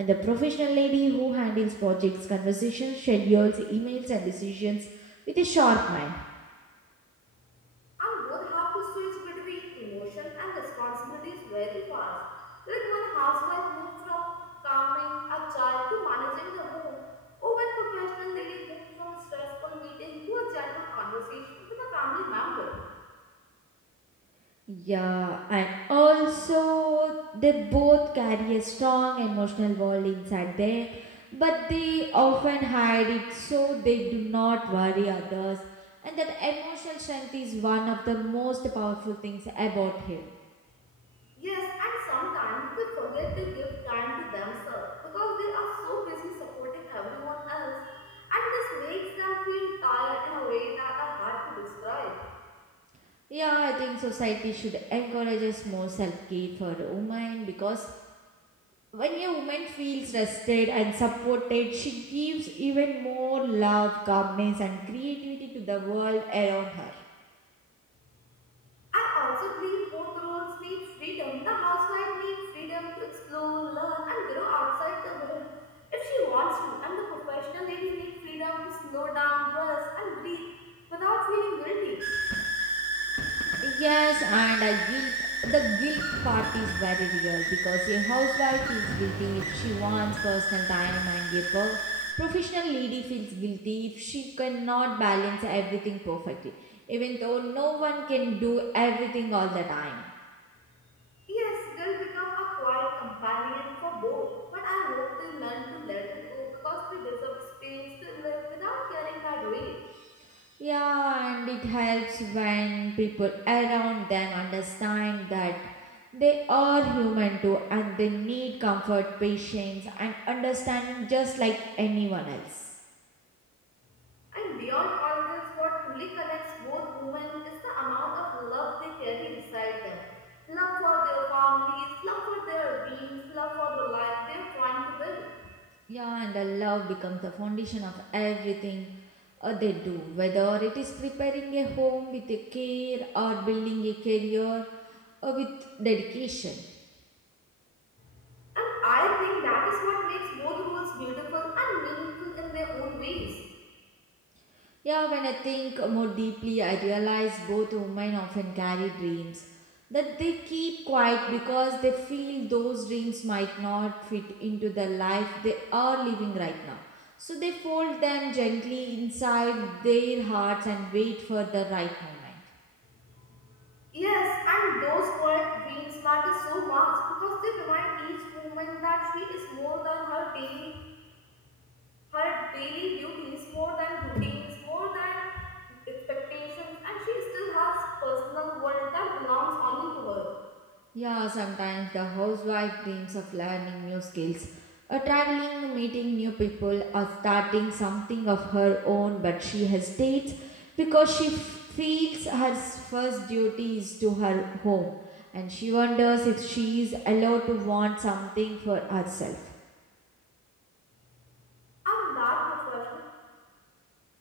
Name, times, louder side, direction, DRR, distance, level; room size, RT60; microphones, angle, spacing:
voice 1, 0.0-6.1 24.7-35.6 36.0-40.2 53.3-57.9 58.9-66.9 83.4-85.1 85.4-100.0 110.3-115.6 116.1-122.4 135.9-138.9 139.4-144.7 145.2-145.5 145.8-146.6 154.8-159.4 159.9-172.3 190.9-209.4, right 3 dB, 25° right, 2 dB, 0.4 m, -28 dB
voice 2, 8.0-12.2 12.7-14.4 14.6-17.0 17.4-22.7 41.4-52.1 68.9-75.5 75.9-80.4 80.9-82.0 101.3-107.3 107.6-109.7 124.3-130.0 130.5-135.6 148.6-153.4 173.9-180.7 182.1-185.4 185.9-190.3 211.8-213.0, left 1 dB, 30° left, -2 dB, 1.8 m, -31 dB
sound 1, 82.0-92.1, right 2 dB, 45° right, 1.1 m, -31 dB
11.0 x 5.0 x 3.8 m, 1.4 s
wide cardioid pair, 110°, 31 cm